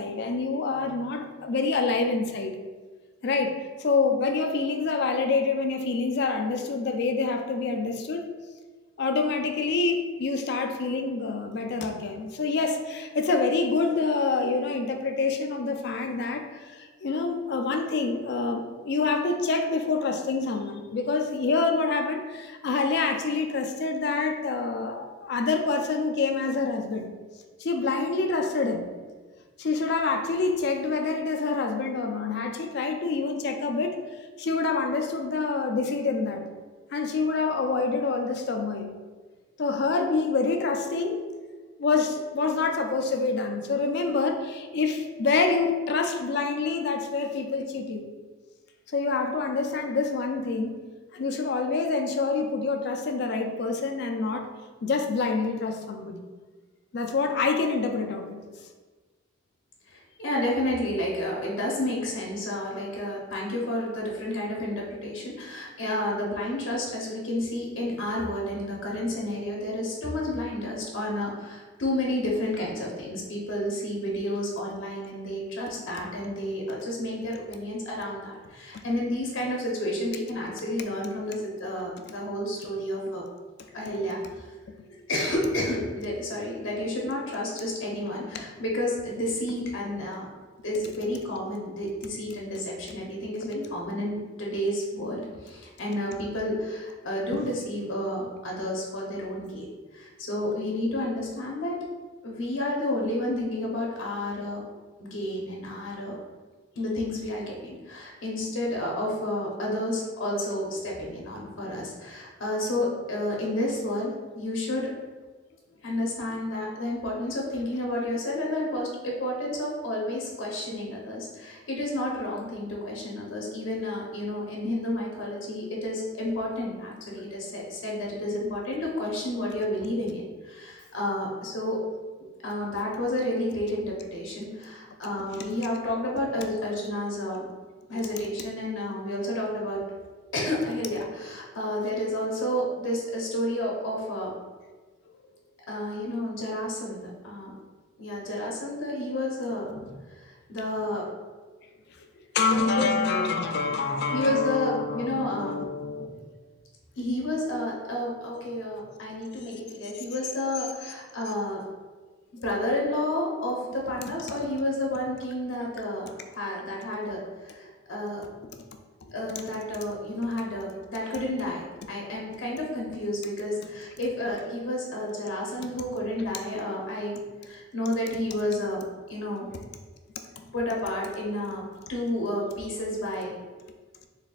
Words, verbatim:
when you are not very alive inside, right? So when your feelings are validated, when your feelings are understood the way they have to be understood, automatically you start feeling uh, better again. So yes, it's a very good uh, you know interpretation of the fact that you know uh, one thing, uh, you have to check before trusting someone, because here what happened, Ahalya actually trusted that uh, other person who came as her husband. She blindly trusted him. She should have actually checked whether it is her husband or not. Had she tried to even check a bit, she would have understood the deceit in that, and she would have avoided all this turmoil. So her being very trusting was was not supposed to be done. So remember, if where you trust blindly, that's where people cheat you. So you have to understand this one thing, and you should always ensure you put your trust in the right person and not just blindly trust somebody. That's what I can interpret out of this. Yeah, definitely. Like uh, it does make sense. Uh, like uh, thank you for the different kind of interpretation. Uh, the blind trust, as we can see in our world, in the current scenario, there is too much blind trust on uh, too many different kinds of things. People see videos online and they trust that, and they uh, just make their opinions around that. And in these kind of situations, we can actually learn from the uh, the whole story of uh, Ahilya, that, sorry, that you should not trust just anyone, because deceit and uh, is very common. De- deceit and deception, everything is very common in today's world, and uh, people uh, do deceive uh, others for their own gain. So we need to understand that we are the only one thinking about our uh, gain and our uh, the things we are getting, instead uh, of uh, others also stepping in on for us. Uh, so uh, in this world, you should understand that the importance of thinking about yourself, and the impos- importance of always questioning others. It is not wrong thing to question others. Even uh, you know in Hindu mythology, it is important. Actually, it is said, said that it is important to question what you are believing in. Uh, so uh, that was a really great interpretation. Uh, we have talked about Ar- Arjuna's uh, hesitation, and uh, we also talked about Ahilya. Uh, there is also this uh, story of, of uh, uh, you know, Jarasandha. Um, yeah, Jarasandha, he was uh, the he was the you know uh, he was uh, uh, okay. Uh, I need to make it clear. He was the uh, brother-in-law of the Pandavas, or he was the one king that uh, had that had uh, uh, uh, that uh, you know had uh, that couldn't die. I am kind of confused, because if uh, he was uh, Jarasan who couldn't die, uh, I know that he was uh, you know put apart in uh, two uh, pieces by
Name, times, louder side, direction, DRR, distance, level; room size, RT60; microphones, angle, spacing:
voice 1, 0.0-2.6 3.2-8.3 9.0-27.1 27.6-28.8 29.6-34.0 34.4-36.4 36.9-38.9 39.6-41.2 41.8-48.0 48.9-50.8 51.1-54.5 54.8-56.2 56.9-58.5 84.8-84.9 149.7-149.9 152.0-152.1 152.3-156.1, left 4 dB, 55° left, 4 dB, 0.4 m, -27 dB
voice 2, 59.9-83.2 83.7-84.5 85.1-90.3 90.6-99.7 99.9-101.8 102.2-104.6 105.0-106.2 106.8-114.9 115.8-131.8 132.2-137.5 137.9-139.8 140.3-144.3 145.7-147.5 148.0-149.7 150.2-151.1 152.5-152.9 154.1-155.7 157.0-161.6 162.4-168.2 169.1-177.2 177.4-178.8 179.1-179.5 180.5-181.6 181.9-183.3, left 1 dB, 75° left, -2 dB, 0.8 m, -31 dB
4.0 x 3.4 x 2.3 m, 1.4 s
head